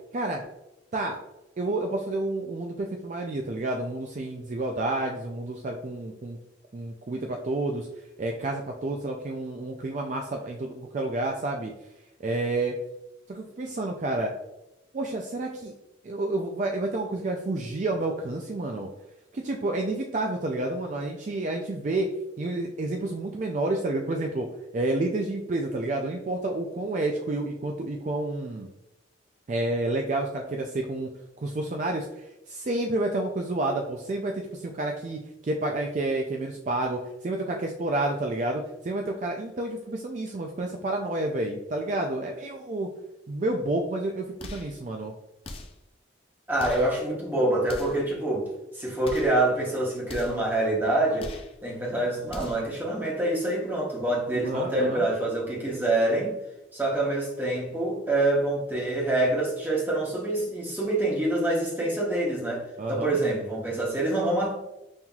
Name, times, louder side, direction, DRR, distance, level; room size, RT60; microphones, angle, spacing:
voice 1, 0.1-0.4 0.9-1.2 1.6-6.4 6.7-7.9 8.2-11.7 12.2-12.7 13.3-14.3 14.9-15.7 16.0-18.9 19.3-22.1 22.4-24.5 24.7-28.7 29.5-31.1 31.4-42.9 43.3-45.1 52.9-53.0 54.3-55.1 62.8-63.2, right 2 dB, 40° right, 2 dB, 0.3 m, -30 dB
sound 1, 44.4-44.8 45.4-45.9 46.6-47.0 47.6-48.1 49.0-49.4 50.1-50.5 51.2-51.6 52.3-52.7, left 2 dB, 30° left, 0.4 m, -40 dB
voice 2, 46.5-51.3 51.6-56.3 56.7-64.5, right 1 dB, 10° right, -4 dB, 1.0 m, -26 dB
5.4 x 3.0 x 2.3 m, 0.92 s
head